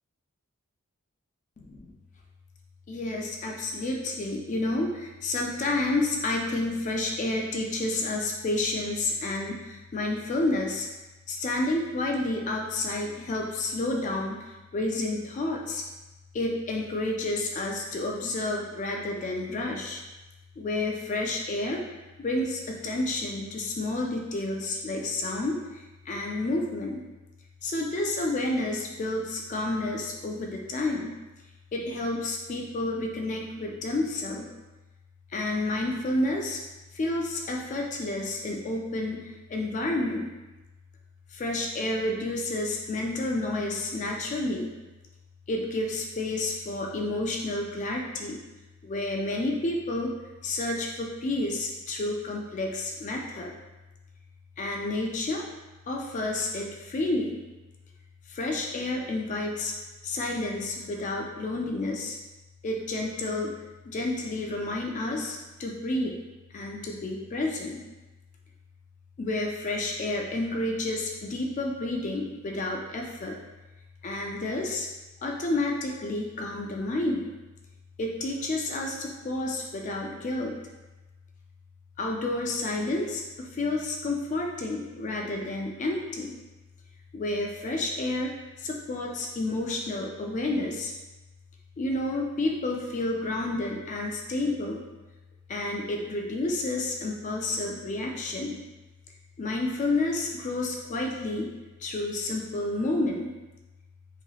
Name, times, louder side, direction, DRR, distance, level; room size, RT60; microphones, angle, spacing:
voice 1, 1.6-1.9 2.9-10.9 11.3-15.8 16.3-20.0 20.6-21.8 22.2-27.0 27.6-31.2 31.7-34.5 35.3-36.6 36.9-40.3 41.3-44.7 45.5-48.4 48.8-50.1 50.4-53.5 54.6-55.5 55.9-57.4 58.3-59.7 60.0-62.2 62.6-63.5 63.9-66.2 66.5-67.8 69.2-73.4 74.0-74.9 75.2-77.3 78.0-80.5 82.0-86.3 87.1-90.9 91.8-94.8 95.5-98.6 99.4-101.5 101.8-103.3, left 2 dB, 35° left, 0 dB, 0.3 m, -30 dB
3.1 x 2.8 x 2.3 m, 1.1 s
head